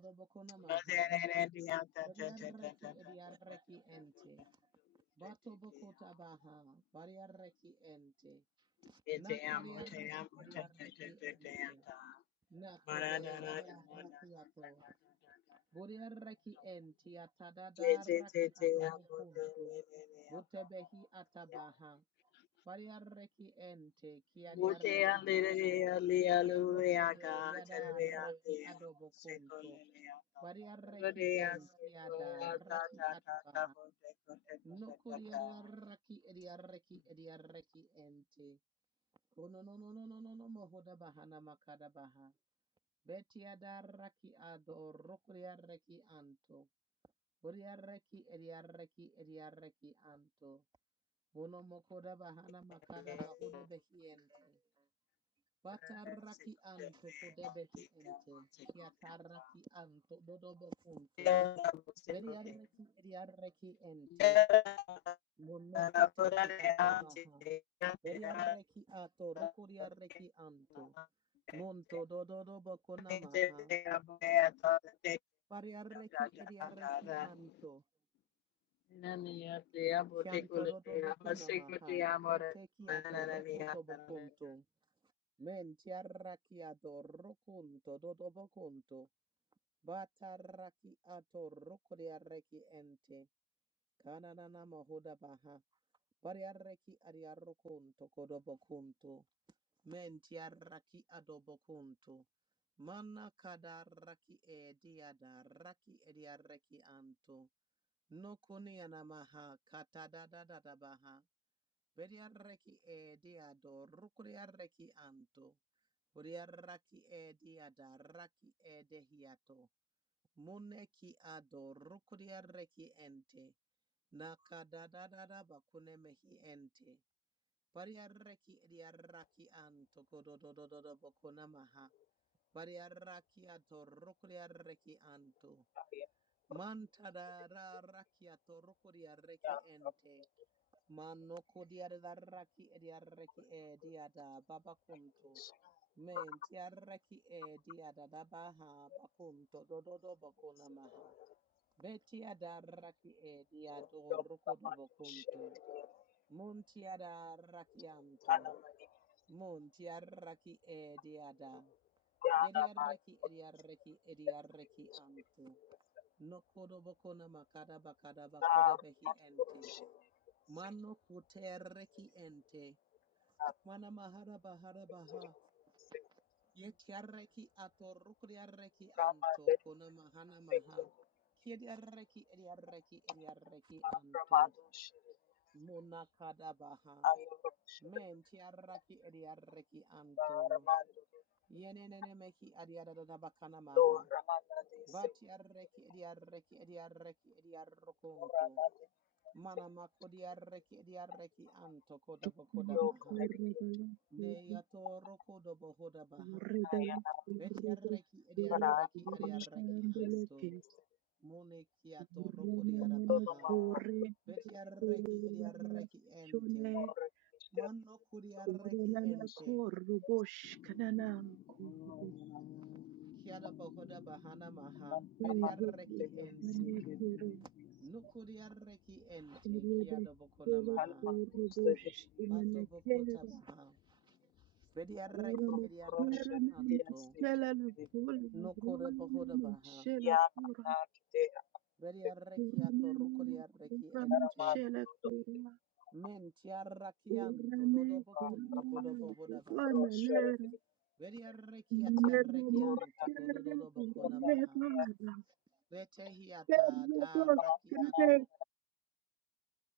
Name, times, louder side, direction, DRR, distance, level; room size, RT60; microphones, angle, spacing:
voice 1, 0.0-1.1 2.0-4.6 5.2-11.8 12.5-14.9 15.5-18.3 18.6-19.8 20.3-22.0 22.6-25.0 25.4-25.8 26.4-29.8 30.4-33.2 33.6-33.7 34.6-38.6 39.4-42.3 43.0-46.7 47.4-50.6 51.3-54.8 55.6-61.3 62.1-64.4 65.4-66.3 66.6-67.5 68.0-70.9 71.5-73.7 75.5-77.8 80.2-82.0 82.3-84.6 85.4-89.1 89.8-93.3 94.0-95.6 96.2-99.3 99.8-102.2 102.8-107.5 108.1-111.2 112.0-115.6 116.1-119.7 120.4-123.5 124.1-127.0 127.7-131.9 132.5-135.6 136.5-140.3 140.9-145.4 146.0-151.1 151.8-155.6 156.3-158.5 159.3-161.7 162.4-165.6 166.2-169.7 170.5-172.8 173.3-173.4 173.6-175.3 176.1-176.2 176.5-180.9 181.5-184.5 185.5-187.1 187.8-190.7 191.5-194.0 194.9-198.6 199.3-203.2 204.1-206.5 207.4-210.6 211.2-213.5 214.3-216.8 217.5-219.6 222.2-222.3 222.6-226.9 227.4-231.1 231.5-231.6 232.3-237.2 238.3-239.9 241.8-244.6 245.9-249.8 251.0-254.6 255.3-258.4, right 4 dB, 25° right, 2.8 m, -52 dB
voice 2, 0.7-3.1 3.5-3.6 5.2-5.3 5.7-5.8 9.1-12.2 12.9-14.2 14.6-14.9 15.3-15.6 17.8-20.4 21.5-21.7 24.5-28.7 29.3-30.4 31.0-34.6 35.1-35.6 53.1-53.5 55.8-56.2 56.8-57.5 58.1-58.4 59.4-59.5 61.2-61.8 62.1-62.2 64.2-65.2 65.7-68.0 68.2-68.6 69.4-69.5 70.7-71.0 71.5-71.6 73.1-75.2 76.1-76.3 76.6-77.3 78.9-82.5 82.9-83.8 84.1-84.2, left 13 dB, 70° left, 1.6 m, -36 dB
voice 3, 155.0-155.9 158.3-158.7 162.2-163.0 168.4-168.8 169.5-169.9 173.4-173.5 175.1-175.3 179.0-179.6 180.5-180.9 183.8-184.9 187.0-187.4 187.7-187.8 190.2-190.8 193.8-194.9 198.2-198.7 202.7-202.9 203.2-203.3 203.5-203.6 206.6-207.2 208.5-208.9 213.1-213.8 216.7-217.1 217.6-217.7 219.3-219.4 220.7-221.2 221.6-223.2 224.9-225.1 225.4-225.5 226.2-226.3 226.6-227.4 230.8-230.9 231.6-231.8 235.9-236.1 236.3-236.4 236.7-236.8 237.2-237.3 237.8-237.9 240.0-240.3 240.6-240.9 241.1-241.4 244.1-244.6 248.2-248.3 249.7-250.3 252.5-253.1 254.0-254.3 254.7-254.9 257.4-257.6 257.9-258.1, left 12 dB, 55° left, 0.4 m, -35 dB
voice 4, 203.1-204.6 206.3-207.8 208.4-208.7 209.1-210.6 212.2-214.1 214.8-215.9 216.3-216.9 218.5-221.7 222.0-222.1 225.2-226.0 226.4-227.4 229.5-230.1 230.5-233.2 235.2-235.7 236.0-236.8 237.2-240.5 242.4-243.4 243.7-245.5 247.1-250.5 251.7-252.8 253.1-255.2 256.5-257.4 257.7-258.4, right 25 dB, 80° right, 0.5 m, -36 dB
open air
supercardioid pair, 60°, 18 cm